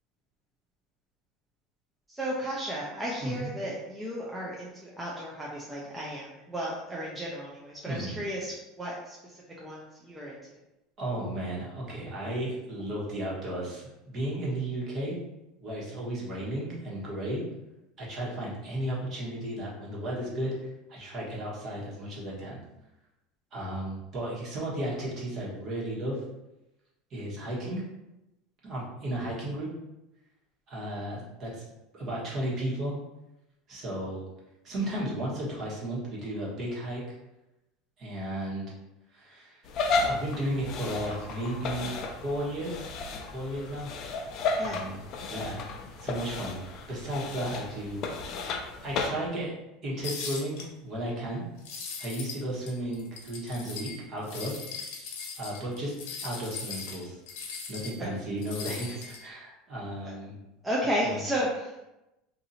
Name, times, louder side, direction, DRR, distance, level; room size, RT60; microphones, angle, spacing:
voice 1, 2.1-9.3 9.6-10.4 44.5-44.8 60.6-61.8, equal, 10° right, -5 dB, 0.6 m, -33 dB
voice 2, 3.2-3.5 7.8-8.2 11.0-15.2 15.6-17.4 18.0-22.6 23.5-26.2 27.1-27.8 28.6-29.7 30.7-31.6 31.9-32.9 33.7-34.2 34.6-37.0 38.0-38.6 39.1-42.9 43.3-43.9 44.6-45.0 45.3-45.6 46.0-48.0 48.8-49.5 49.8-51.4 52.0-54.6 55.4-55.9 56.2-57.2 57.7-60.3 61.0-61.2, right 1 dB, 40° right, -5 dB, 1.4 m, -34 dB
sound 1, 39.6-49.1, left 4 dB, 45° left, 0.5 m, -33 dB
sound 2, 50.0-50.6 51.6-52.4 52.7-54.0 54.2-58.0 58.4-59.3, left 5 dB, 70° left, 1.0 m, -39 dB
2.7 x 2.6 x 4.1 m, 0.95 s
supercardioid pair, 125°, 0 cm